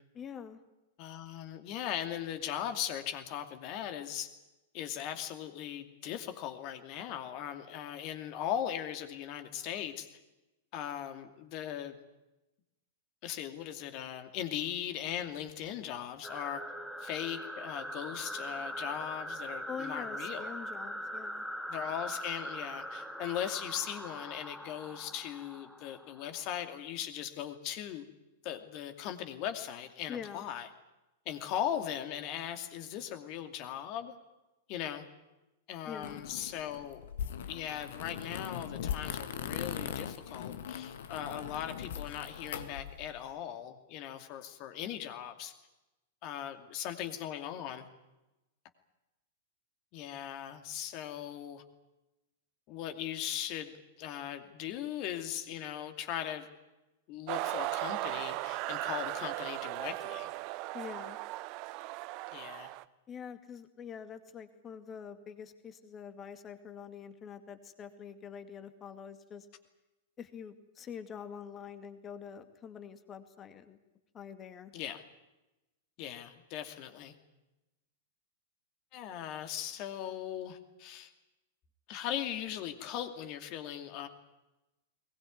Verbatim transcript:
Yeah. Um, yeah, and then the job search on top of that is is absolutely difficult right now. Um, uh, in all areas of the United States, um, the let's see, what is it? Um, Indeed and LinkedIn jobs are fake, uh, ghost uh, jobs that are Oh, not yeah, real. scam jobs, yeah. They're all scam, yeah. Unless you see one and it goes to the the website, or you should just go to the the company website and Yeah. apply and call them and ask, "Is this a real job?" You know. Um, Yeah. so yeah, right now the times are really difficult. Uh, a lot of people are not hearing back at all. You know, for for any jobs. Uh, something's going on. Yeah. So what you should uh, do is, you know, try to look for a company and call the company directly. Yeah. Yeah. Yeah, because yeah, that's, like, one of the biggest pieces of advice I've heard on the internet that's definitely a good idea to follow is just if you see a job online, then go to company's website and apply there. Yeah. Yeah. Definitely. Yeah. So, how do you usually cope when you're feeling uh,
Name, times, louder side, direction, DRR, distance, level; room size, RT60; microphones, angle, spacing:
voice 1, 0.1-0.6 19.7-21.5 30.1-30.4 35.9-36.2 60.7-61.2 63.1-69.5 70.2-73.8 74.1-74.7, left 7 dB, 25° left, 9 dB, 2.2 m, -45 dB
voice 2, 1.0-4.3 4.7-10.1 10.7-11.9 13.2-16.6 17.0-20.5 21.7-28.1 28.4-30.7 31.3-34.1 34.7-35.1 35.7-37.0 37.5-45.5 46.2-47.9 49.9-51.6 52.7-56.5 57.1-60.3 62.3-62.7 74.7-75.0 76.0-77.1 78.9-81.1 81.9-84.1, left 10 dB, 40° left, 7 dB, 2.5 m, -39 dB
sound 1, 16.2-26.6, equal, ahead, 2.2 m, -41 dB
sound 2, 36.0-43.2, left 8 dB, 60° left, 1.7 m, -40 dB
sound 3, 57.3-62.8, right 19 dB, 45° right, 0.7 m, -37 dB
22.0 x 19.5 x 9.6 m, 1.0 s
figure-of-eight pair, 100°, 0 cm